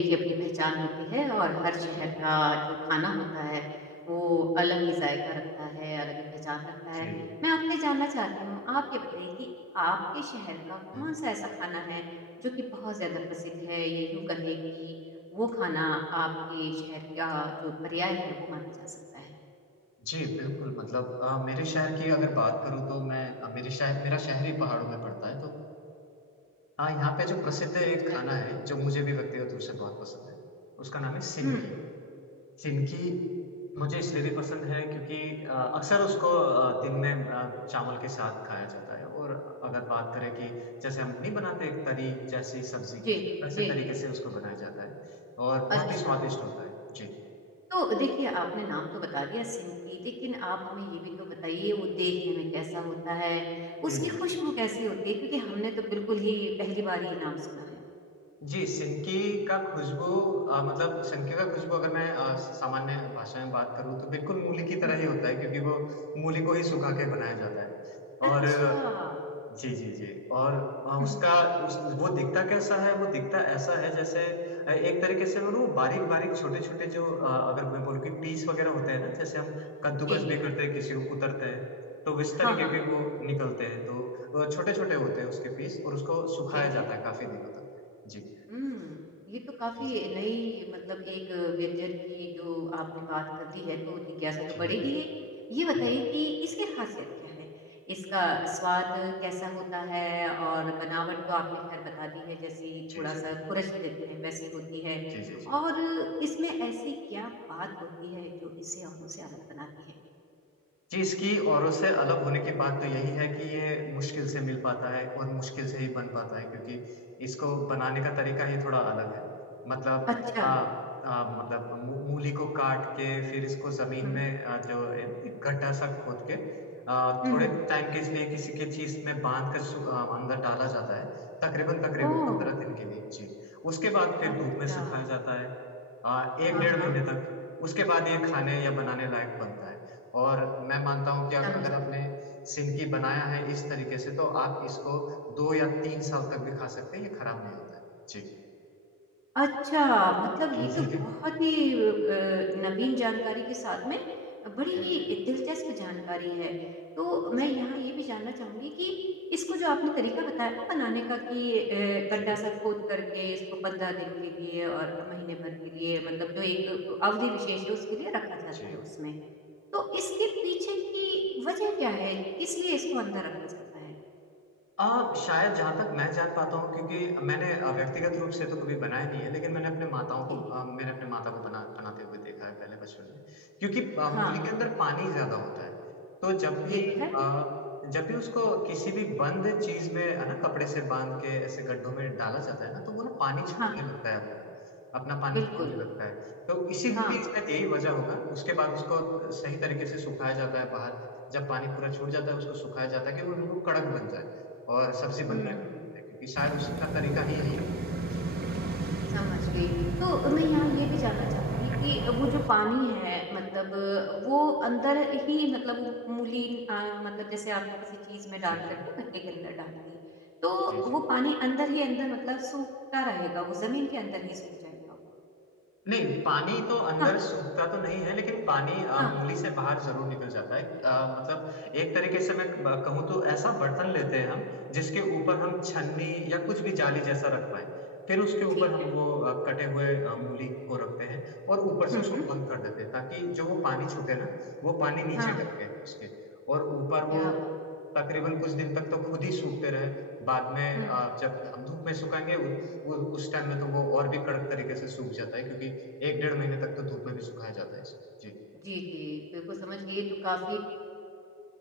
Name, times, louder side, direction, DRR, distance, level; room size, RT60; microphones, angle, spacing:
voice 1, 0.0-3.7 4.1-7.1 7.4-9.5 9.7-12.0 12.4-14.9 15.3-18.9 19.1-19.3 28.1-28.2 31.4-31.7 43.0-43.2 43.5-43.7 45.7-46.2 47.7-57.8 64.8-64.9 68.2-68.3 68.6-69.2 71.0-71.2 80.1-80.2 82.4-82.8 86.5-86.9 88.5-89.0 89.3-95.1 95.5-97.5 97.9-105.0 105.4-109.7 120.1-120.5 124.0-124.2 127.2-127.5 132.0-132.5 134.2-134.3 134.7-135.0 136.5-136.9 141.4-141.6 149.3-154.0 154.4-156.5 157.0-158.9 159.3-169.1 169.7-174.0 180.3-180.4 184.1-184.3 186.7-187.1 193.6-193.7 195.3-195.7 197.0-197.2 205.3-205.8 209.1-209.7 210.0-217.7 218.1-220.0 220.4-222.7 222.9-225.0 227.0-227.1 229.0-229.1 238.6-238.9 241.9-242.2 245.1-245.4 247.1-247.3 250.7-250.9 258.6-260.6, left 1 dB, 15° right, -2 dB, 3.4 m, -31 dB
voice 2, 20.0-25.5 26.8-30.3 30.8-31.7 32.6-33.2 33.8-43.0 43.4-44.9 45.4-47.1 53.9-54.3 58.4-67.7 68.2-68.8 69.5-79.5 79.8-81.6 82.1-87.4 88.0-88.2 89.8-89.9 94.5-94.8 102.9-103.3 105.1-105.4 110.9-116.8 117.2-119.2 119.6-120.1 120.4-120.7 121.0-126.5 126.9-131.1 131.4-133.3 133.6-135.5 136.0-137.2 137.6-139.8 140.1-142.1 142.5-147.6 148.1-148.3 150.5-151.0 154.7-155.0 162.2-162.4 168.6-168.8 174.8-185.7 186.2-187.5 187.8-194.4 194.9-196.1 196.5-201.0 201.3-204.2 204.7-205.5 206.2-207.7 208.1-208.2 218.5-218.8 220.7-220.8 225.8-237.7 238.1-244.3 244.6-245.7 246.0-246.1 246.5-247.4 247.9-252.6 252.8-255.7 256.0-257.8 258.2-258.3, left 2 dB, 65° left, 5 dB, 2.8 m, -30 dB
sound 1, 206.4-212.5, right 2 dB, 45° right, 0.9 m, -32 dB
27.0 x 16.0 x 9.8 m, 2.8 s
head